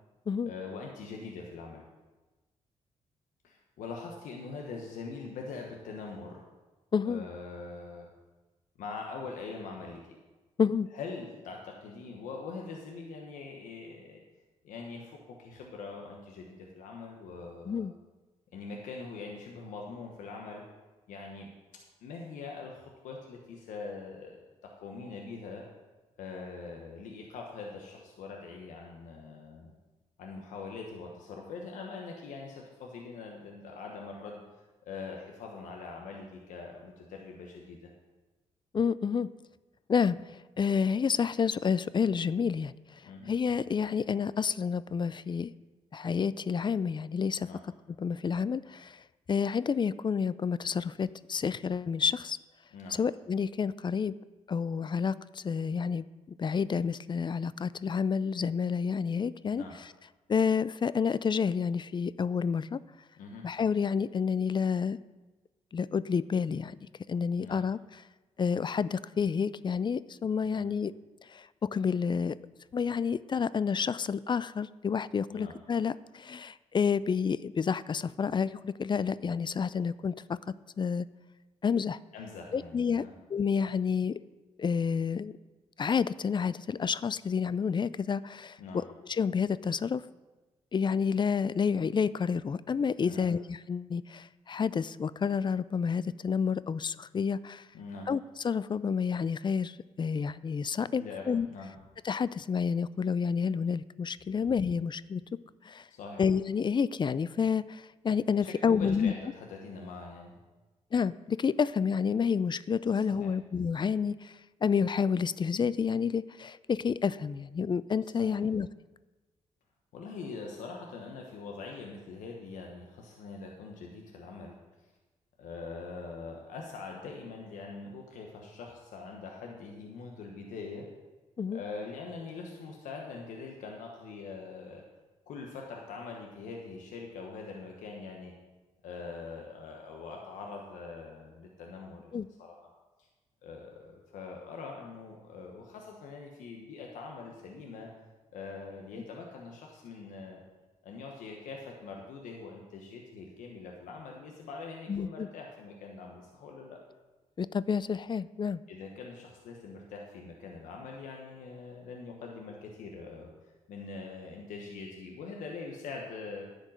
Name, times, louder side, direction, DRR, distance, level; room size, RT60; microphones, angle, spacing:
voice 1, 0.4-1.8 3.4-6.4 7.0-8.1 8.8-10.0 10.9-14.2 14.6-17.9 18.5-20.6 21.1-21.5 22.0-24.4 24.8-25.6 26.2-29.7 30.2-34.4 34.8-37.9 43.0-43.3 47.4-47.6 52.7-53.0 59.5-59.7 63.2-63.4 67.4-67.6 70.4-70.7 75.3-75.5 82.1-83.1 88.6-88.8 93.0-93.3 97.7-98.1 100.9-101.2 101.5-101.7 105.9-106.2 108.4-110.4 113.1-113.3 118.0-118.4 119.9-124.5 124.8-124.9 125.4-130.9 131.5-134.8 135.3-138.3 138.8-142.7 143.0-143.1 143.4-147.9 148.3-150.4 150.8-156.8 158.7-166.6, left 4 dB, 85° left, 0 dB, 1.2 m, -43 dB
voice 2, 6.9-7.3 10.6-10.9 17.7-17.9 38.7-39.3 39.9-42.7 43.3-45.5 45.9-47.5 48.0-49.0 49.3-52.4 52.9-54.1 54.5-56.0 56.4-59.9 60.3-62.8 63.4-65.0 65.7-67.8 68.4-70.9 71.3-72.3 72.7-80.4 80.8-81.1 81.6-82.0 82.5-83.0 83.3-84.2 84.6-85.3 85.8-90.0 90.7-97.7 98.1-101.5 102.0-105.2 105.6-105.9 106.2-109.1 110.9-114.3 114.6-118.7 131.4-131.6 142.1-142.3 154.9-155.3 157.4-158.6, left 6 dB, 35° left, 18 dB, 0.4 m, -29 dB
10.5 x 5.2 x 7.7 m, 1.2 s
supercardioid pair, 60°, 13 cm